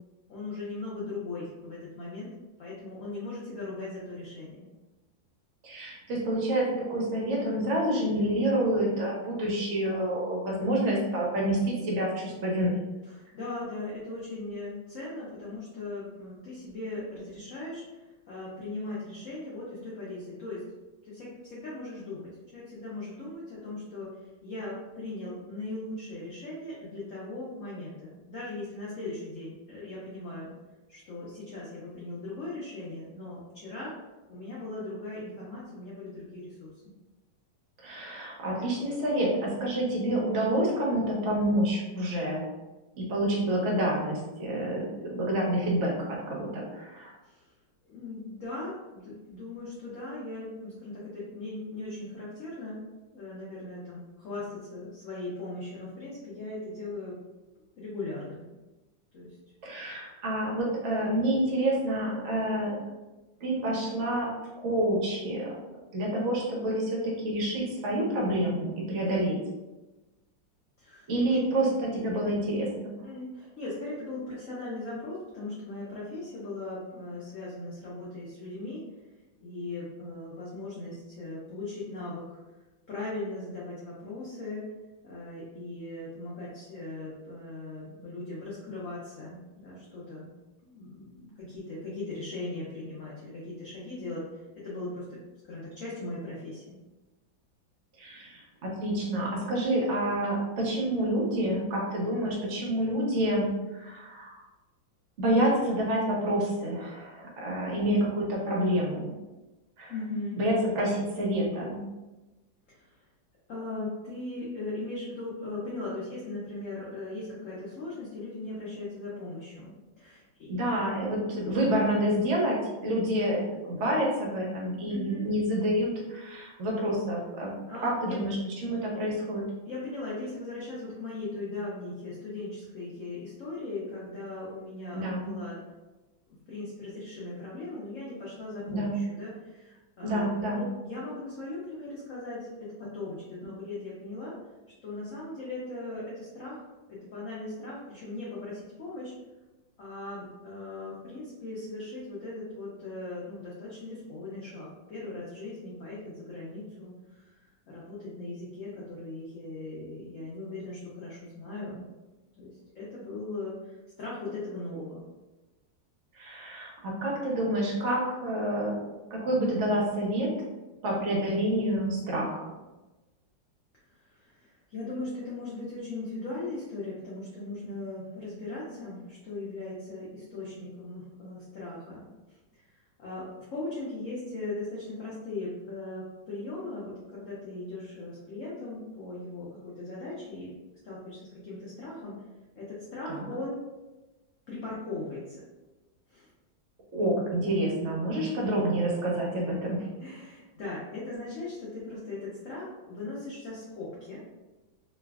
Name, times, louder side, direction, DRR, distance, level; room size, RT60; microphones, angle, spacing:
voice 1, 0.3-2.3 2.6-4.7 13.1-20.6 21.0-24.2 24.4-30.5 30.9-34.0 34.3-36.7 47.2-47.5 47.8-52.8 53.1-57.2 57.8-58.4 59.1-59.3 59.6-59.8 70.8-71.4 73.0-78.9 79.4-82.4 82.9-84.7 85.0-90.3 90.6-96.8 109.9-110.4 112.7-113.0 113.5-120.8 121.3-121.6 124.9-125.3 127.7-128.2 129.0-129.1 129.6-135.6 136.3-144.4 144.8-149.1 149.8-161.8 162.4-165.0 173.8-190.5 190.8-192.2 192.5-193.6 194.5-195.5 196.1-196.3 200.0-204.2, left 2 dB, 70° left, -6 dB, 0.7 m, -39 dB
voice 2, 5.6-6.6 6.9-12.8 37.8-42.4 42.9-47.1 59.6-62.8 63.4-64.3 64.6-65.5 65.9-69.4 71.1-72.7 98.0-104.4 105.2-109.1 109.8-109.9 110.4-111.8 120.5-127.5 127.8-129.4 134.9-135.3 138.7-139.0 140.0-140.6 166.1-168.8 169.1-170.3 170.8-172.4 193.1-193.2 196.9-199.9, right 1 dB, 60° right, -3 dB, 0.7 m, -28 dB
3.2 x 2.4 x 2.3 m, 1.1 s
omnidirectional pair, 2.1 m